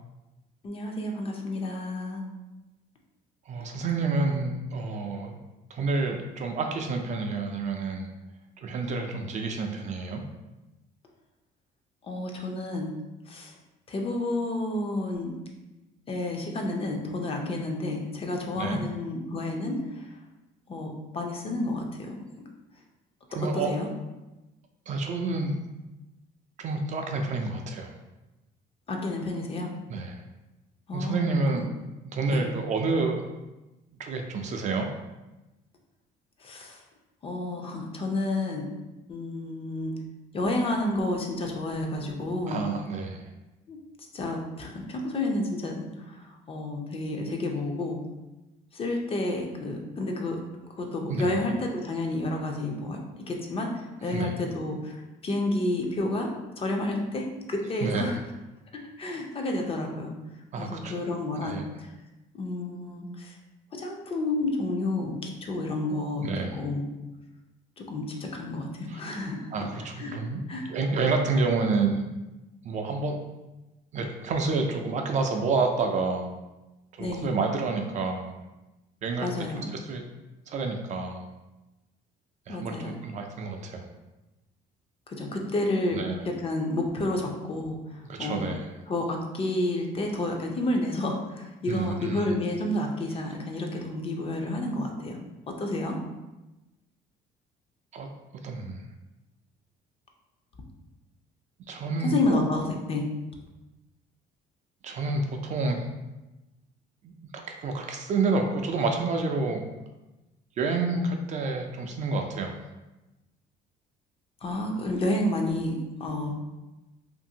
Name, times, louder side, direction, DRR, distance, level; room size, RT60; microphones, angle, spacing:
voice 1, 0.6-2.2 12.1-12.9 13.3-13.5 13.9-15.3 16.1-20.0 20.7-22.2 23.5-23.9 28.9-29.7 30.9-31.2 32.3-32.4 36.4-36.8 37.2-38.7 39.1-39.9 40.3-42.6 43.7-43.8 44.1-48.0 48.7-50.4 50.8-53.0 53.3-53.7 54.0-56.3 56.6-58.2 59.0-60.1 60.6-61.9 62.3-63.3 63.7-66.9 67.8-69.7 70.0-70.2 70.5-70.7 77.0-77.3 79.2-79.7 82.5-82.9 85.1-86.0 86.4-87.8 88.2-88.5 88.9-95.2 95.6-96.0 102.0-103.1 114.4-116.4, left 2 dB, 35° left, 2 dB, 0.5 m, -30 dB
voice 2, 3.5-5.4 5.7-8.1 8.6-10.2 18.6-18.8 23.3-23.8 24.9-25.6 26.6-27.9 29.9-30.2 30.9-31.7 32.1-33.2 34.0-34.9 42.5-43.3 51.1-51.4 54.1-54.4 57.8-58.1 60.5-60.9 61.4-61.7 66.2-66.6 68.9-69.0 69.5-70.4 70.7-72.1 72.6-73.2 73.9-76.3 77.0-78.3 79.0-79.3 79.7-80.0 80.5-81.2 82.5-83.9 85.9-86.2 88.1-88.7 91.7-92.3 97.9-98.1 98.4-98.8 101.7-102.4 104.8-105.8 107.0-109.7 110.6-112.6, right 3 dB, 45° right, 3 dB, 0.4 m, -29 dB
2.6 x 2.5 x 2.7 m, 1.0 s
cardioid pair, 110°, 17 cm